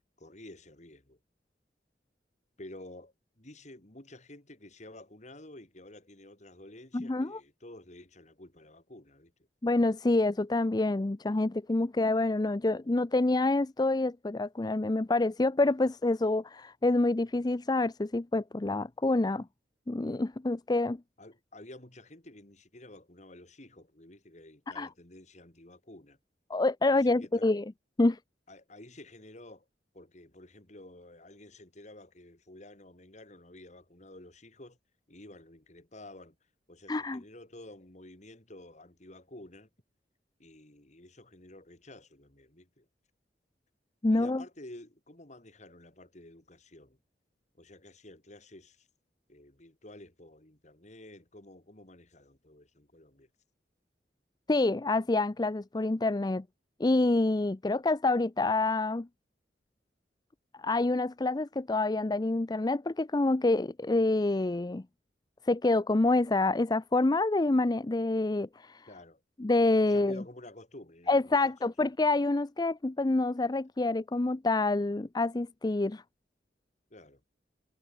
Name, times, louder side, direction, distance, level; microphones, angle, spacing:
voice 1, 0.2-1.2 2.6-9.3 21.2-26.2 26.9-27.5 28.5-29.7 29.9-34.8 35.1-36.4 36.7-39.7 40.4-42.9 44.1-47.0 47.6-48.9 49.3-53.3 68.9-69.2 69.9-71.5 76.9-77.2, left 1 dB, 45° left, 3.2 m, -51 dB
voice 2, 6.9-7.4 9.6-19.5 19.9-21.0 24.7-24.9 26.5-27.6 28.0-28.2 36.9-37.2 44.0-44.4 54.5-56.4 56.8-59.1 60.6-64.8 65.4-68.9 69.4-70.2 71.1-76.0, left 2 dB, 25° left, 0.5 m, -27 dB
head